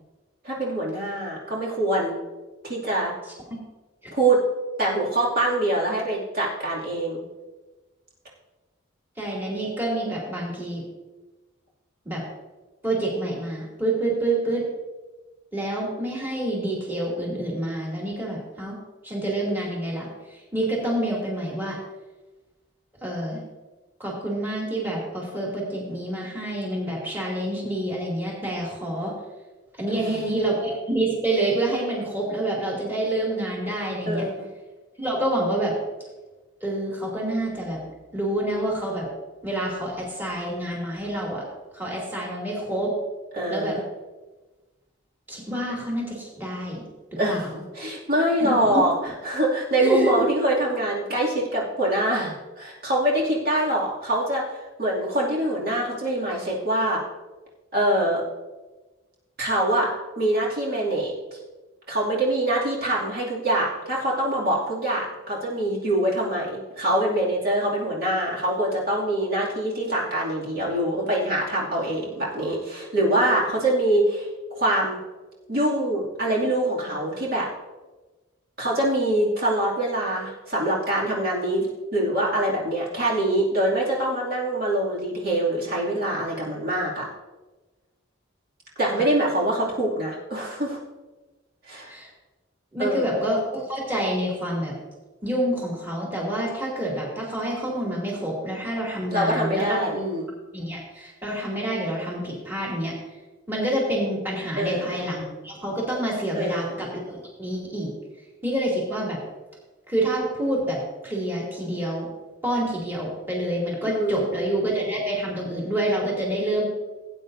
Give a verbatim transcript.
ถ้าเป็นหัวหน้าก็ไม่ควรที่จะใช่ พูดแต่หัวข้อตั้งเดียวแล้วให้ไปจัดการเอง ใช่แล้วนี่ก็มีแบบบางที แบบโปรเจกต์ใหม่มาปื๊ดปื๊ดปื๊ดปื๊ดแล้วไม่ให้ดีเทลอื่นๆมาแล้วนี่ก็แบบเอ้าฉันจะเริ่มงานยังไงล่ะนี่ก็ต้องเมลไปใหม่ว่าเออขอบคุณมากที่แบบออฟเฟอร์โปรเจกต์นี้มาให้มันแบบชาเลนจ์ดีอะไรเงี้ยแต่ขอ อันนี้อันนี้อันนี้เราลิสต์ไปเลยเพื่อให้มันครบแล้วแบบเราจะได้เริ่มงานได้อะไรเงี้ยเราก็หวังว่าแบบเออเขาก็น่าจะแบบรู้นะว่าเขาแบบเวลาเขาแอดไซน์งานมาให้เราอ่ะเขาแอดไซน์มันไม่ครบ เออ แล้วแบบ คิดว่าเขาน่าจะคิดได้หรือเปล่า ไม่หรอก ในมุมมองที่เคยทำงานใกล้ชิดกับหัวหน้า เขาไม่ได้คิดได้หรอก เขาจะเหมือนคนที่เป็นหัวหน้าเขาจะมี mindset ว่า เออเขาอะมีหน้าที่ manage เขาไม่ได้มีหน้าที่ทำให้ทุกอย่าง ถ้าเขาต้องมาบอกทุกอย่าง เขาจะมีอยู่ไว้ทำไม เขาเป็น manager เขาเป็นหัวหน้า เขาควรจะต้องมีหน้าที่ที่สั่งการอย่างเดียวอยู่ก็ไปหาทำเอาเองแบบนี้ หรือว่าเขาจะมีความยุ่งอะไรไม่รู้ของเขาที่แบบ เขาจะมีสล็อตเวลาสำหรับการทำงานนี้ หรือว่าอะไรแบบเนี้ยแค่นี้โดยไม่จะต้องมานั่งมาลงดีเทลหรือใช้เวลาอะไรกับมันมากอะแต่ไม่ได้หมายความว่าเขาถูกนะ เมันคือแบบออ ก็ก็เข้าใจในความแบบยุ่งของเขา แต่ว่าถ้าเกิดแบบถ้าเขาให้ข้อมูลมาไม่ครบ แล้วถ้าเราทำเราก็งานทำไม่แล้วได้ เราอืม อย่างเงี้ย เราทำไม่ได้หรือเราทำผิดพลาดอย่างเงี้ย มันก็จะเป็นปัญหาเอในอ ภายหลังแล้วเขาก็ต้องมาเสียเอเวลาอ กับเรื่องตรงนี้อีก นี่ก็เลยคิดว่าแบบ คือถ้าพูดแบบเคลียร์ทีเดียว ป้อนทีเดียวไปเลย มันก็อืจบม แล้วยูก็จะได้ไปทำตรงอื่นด้วย เราก็จะได้เริ่ม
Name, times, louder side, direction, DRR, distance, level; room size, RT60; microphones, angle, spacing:
voice 1, 0.4-2.2 2.6-3.1 4.1-4.4 4.8-7.2 29.9-30.2 34.1-34.3 43.3-43.8 47.2-57.0 57.7-58.2 59.4-59.9 60.2-61.4 61.9-75.0 75.5-77.5 78.6-87.0 88.8-90.8 91.7-91.9 92.8-93.1 99.1-100.3 104.6-104.9 106.3-106.7 113.9-114.3, right 1 dB, 50° right, -5 dB, 2.5 m, -24 dB
voice 2, 9.2-10.8 12.1-12.2 12.8-14.6 15.5-18.8 19.0-21.8 23.0-23.4 24.0-29.1 29.8-34.2 35.0-35.7 36.6-37.8 38.1-39.1 39.4-41.4 41.7-42.9 43.5-43.8 45.3-46.8 47.3-47.5 48.4-48.8 49.8-50.3 91.9-92.1 92.7-94.7 95.2-99.8 100.5-102.9 103.5-107.9 108.4-109.2 109.9-112.1 112.4-116.7, right 1 dB, 10° right, -4 dB, 2.5 m, -27 dB
18.0 x 9.0 x 2.7 m, 1.2 s
head